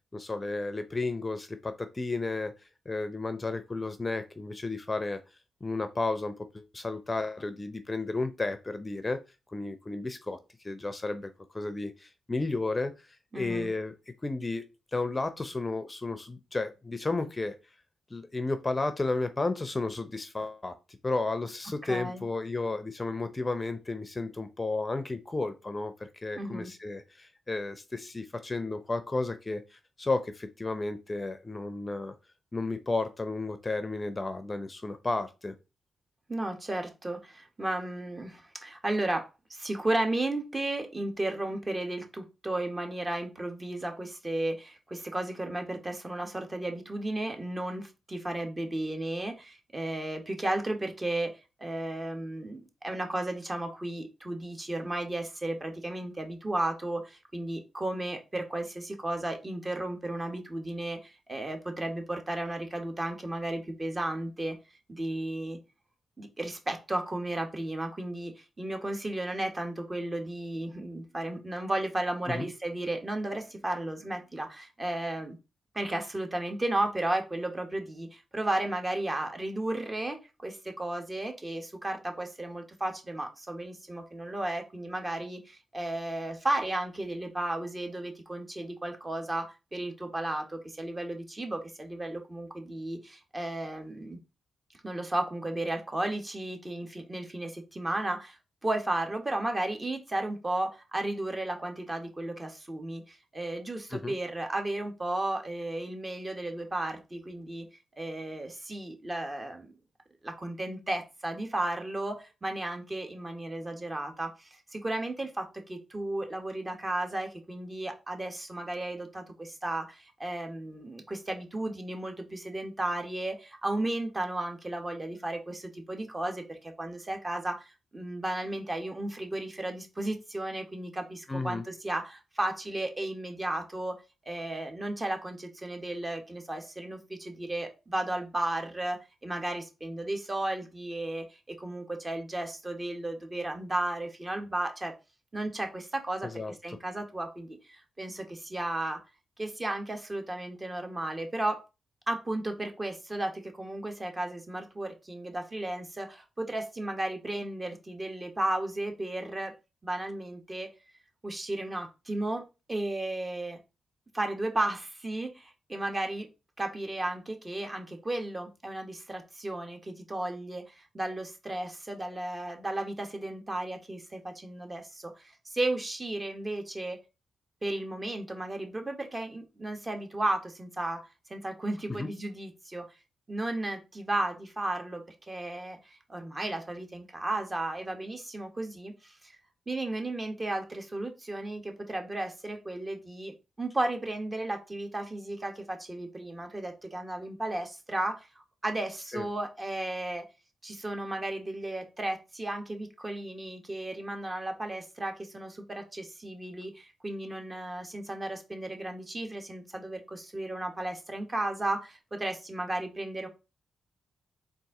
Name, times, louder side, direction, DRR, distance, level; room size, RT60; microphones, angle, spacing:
voice 1, 0.1-2.5 2.9-5.2 5.6-9.2 9.5-10.4 10.6-11.3 11.5-12.9 13.4-13.9 14.2-14.6 14.9-17.6 18.1-20.7 21.0-32.1 32.5-35.6 72.3-72.5 103.9-104.1 131.3-131.6 146.2-146.5 182.0-182.1 199.1-199.3, left 3 dB, 30° left, 10 dB, 0.6 m, -33 dB
voice 2, 13.3-13.7 21.8-22.3 26.4-26.7 36.3-51.3 51.6-64.6 64.9-65.6 66.2-75.4 75.7-94.2 94.8-98.4 98.6-107.7 108.0-109.7 110.2-134.0 134.2-144.9 145.3-146.3 146.6-149.0 149.4-151.6 152.1-159.5 159.8-160.7 161.2-162.4 162.7-163.6 164.1-166.3 166.6-177.0 177.6-181.0 181.3-182.9 183.3-189.3 189.7-200.3 200.6-213.3, right 1 dB, 30° right, 4 dB, 1.1 m, -34 dB
4.1 x 2.6 x 3.7 m, 0.27 s
supercardioid pair, 50°, 0 cm